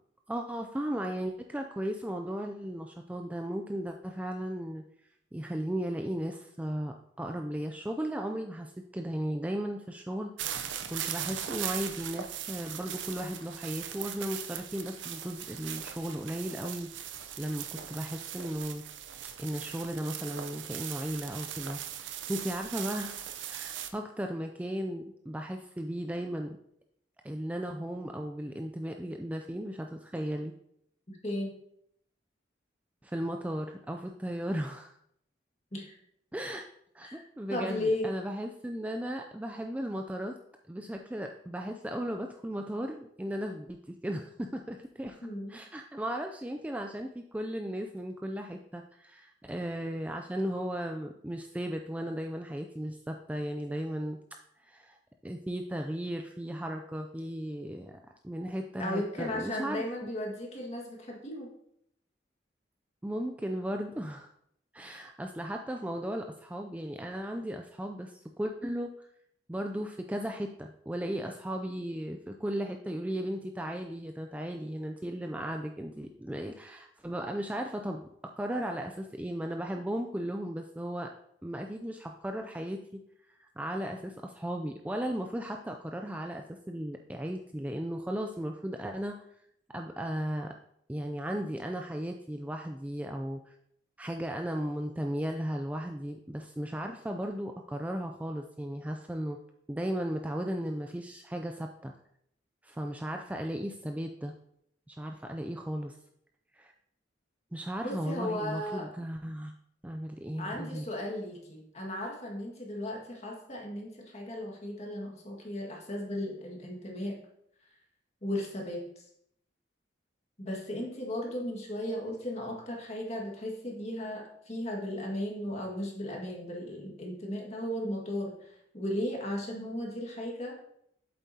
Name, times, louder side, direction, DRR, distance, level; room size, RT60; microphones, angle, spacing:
voice 1, 0.3-4.8 5.3-16.9 17.4-18.8 19.4-23.1 23.5-26.6 27.2-30.5 33.0-35.0 36.3-36.6 36.9-40.4 40.7-54.2 54.6-55.0 55.2-60.1 63.0-64.3 64.7-69.1 69.5-78.1 78.4-81.1 81.4-82.8 83.3-89.1 89.7-90.5 90.9-93.5 94.0-99.4 99.7-101.9 102.6-104.3 104.9-106.0 106.5-106.7 107.5-109.5 109.8-110.9, equal, 10° right, 4 dB, 0.3 m, -36 dB
country man walk in a field, 10.4-23.9, right 10 dB, 85° right, 0.6 m, -39 dB
voice 2, 37.5-38.1 45.2-45.6 58.8-61.5 107.8-108.9 110.4-117.1 118.2-119.0 120.4-130.6, left 1 dB, 35° left, -1 dB, 1.8 m, -35 dB
8.2 x 7.4 x 2.8 m, 0.73 s
head